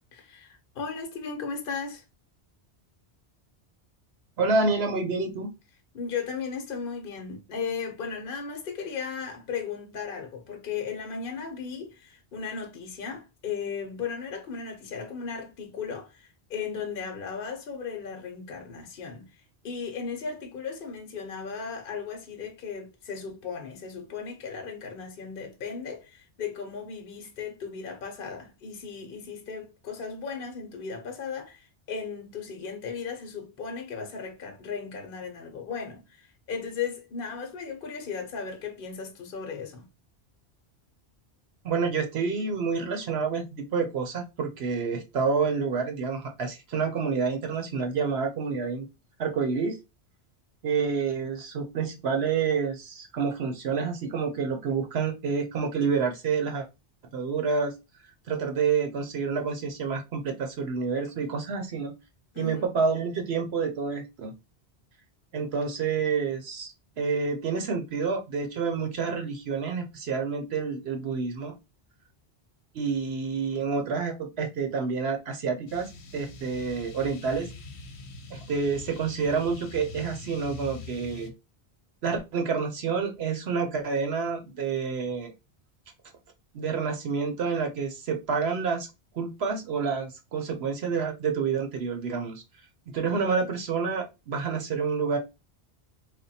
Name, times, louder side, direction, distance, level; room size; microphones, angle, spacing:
voice 1, 0.1-2.0 5.9-39.8 62.3-62.7, left 5 dB, 60° left, 0.9 m, -36 dB
voice 2, 4.4-5.5 41.6-48.9 49.2-49.8 50.6-56.7 57.1-57.7 58.3-61.9 62.4-64.3 65.3-71.5 72.7-77.5 78.3-81.3 82.0-85.3 86.5-88.9 89.1-92.4 92.9-95.2, right 5 dB, 75° right, 1.0 m, -28 dB
sound 1, 75.7-81.3, left 3 dB, 80° left, 1.0 m, -43 dB
3.3 x 2.2 x 4.1 m
omnidirectional pair, 1.1 m